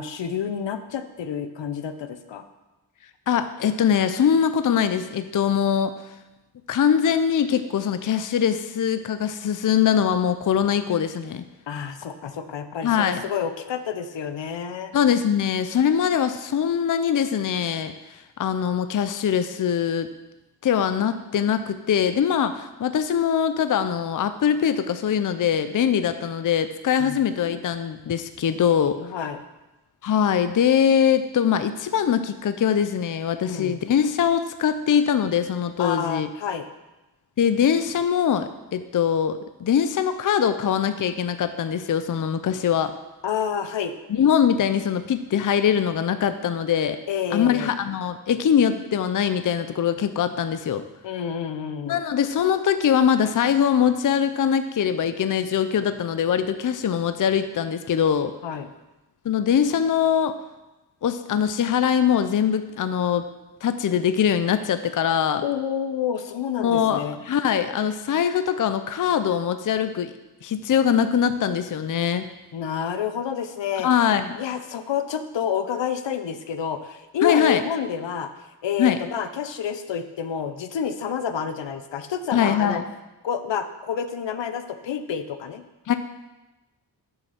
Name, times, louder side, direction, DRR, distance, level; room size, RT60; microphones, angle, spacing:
voice 1, 0.0-2.4 11.7-14.9 27.0-27.2 29.0-29.4 33.4-33.8 35.8-36.7 43.2-43.9 47.1-47.7 51.0-52.0 58.4-58.7 65.4-67.2 72.5-73.9 74.4-82.8 83.2-85.6, left 7 dB, 80° left, 9 dB, 0.8 m, -29 dB
voice 2, 3.3-5.9 6.7-11.4 12.8-13.2 14.9-20.1 20.6-29.0 30.0-36.3 37.4-42.9 44.1-47.0 47.3-50.9 51.9-58.3 59.2-60.4 61.0-63.3 63.6-65.4 66.6-70.1 70.4-72.3 73.8-74.4 77.2-77.6 78.8-79.0 82.3-82.8 85.9-86.0, left 8 dB, 45° left, 10 dB, 0.5 m, -22 dB
7.9 x 6.7 x 5.8 m, 1.0 s
wide cardioid pair, 130°, 43 cm